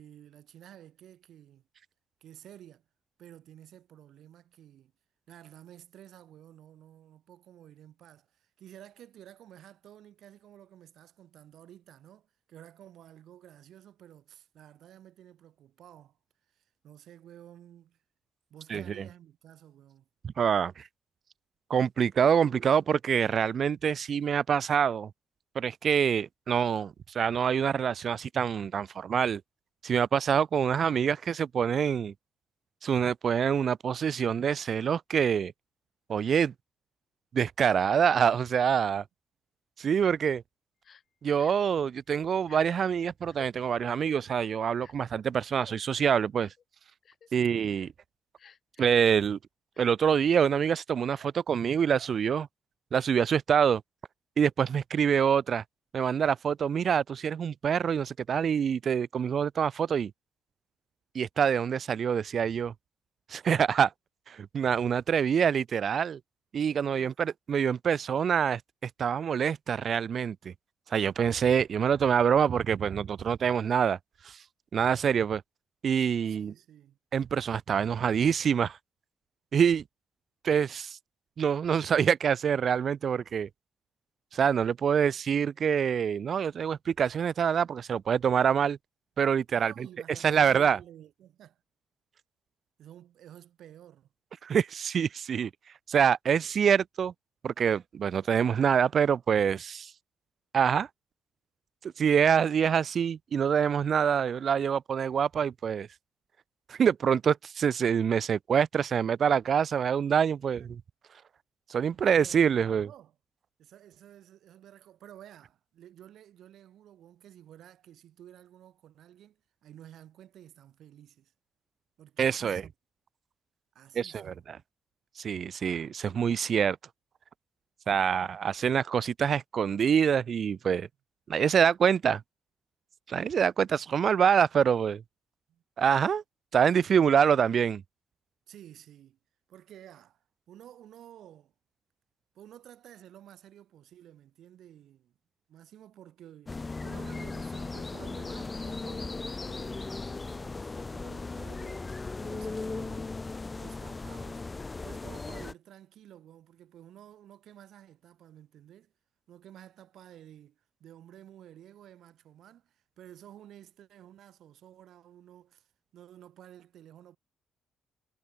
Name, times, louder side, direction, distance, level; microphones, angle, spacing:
voice 1, 0.0-1.7 2.2-2.8 3.2-4.9 5.3-16.2 16.5-18.0 18.5-20.1 47.3-47.7 66.8-67.2 76.2-77.0 89.5-91.6 92.8-94.1 110.6-110.7 111.9-112.5 112.8-113.2 113.6-121.3 122.0-122.7 123.7-124.5 135.5-135.6 138.5-139.2 139.5-141.5 142.3-145.1 145.5-154.5 154.8-158.9 159.3-165.7 165.9-167.2, right 11 dB, 75° right, 5.5 m, -52 dB
voice 2, 18.7-19.1 20.4-20.8 21.7-25.1 25.6-29.4 29.8-32.1 32.8-35.5 36.1-36.5 37.3-39.0 39.8-40.4 41.2-46.5 47.3-47.9 48.8-49.4 49.8-52.5 52.9-53.8 54.4-55.6 55.9-60.1 61.1-62.7 63.3-63.9 64.3-66.2 66.5-70.5 70.9-74.0 74.2-74.3 74.7-75.4 75.8-76.5 77.1-78.8 79.5-79.8 80.4-81.0 81.4-83.5 84.3-88.8 89.2-89.9 90.2-90.8 94.4-95.5 95.9-97.1 97.4-99.9 100.5-100.9 101.8-105.9 106.7-110.8 111.7-112.9 122.2-122.6 124.0-124.3 125.2-126.8 127.9-130.9 131.3-132.2 133.1-135.0 135.8-136.2 136.5-137.8, right 7 dB, 55° right, 0.3 m, -26 dB
Crying sobbing, 40.8-41.0 41.4-41.7 42.4-42.6 43.3-43.5 44.4-45.1 45.6-45.8 46.4-46.6 47.0-47.3 47.7-47.9 48.4-49.0 49.7-49.9, left 7 dB, 50° left, 7.7 m, -54 dB
sound 1, 146.5-155.5, left 3 dB, 25° left, 1.9 m, -37 dB
cardioid pair, 90°, 0 cm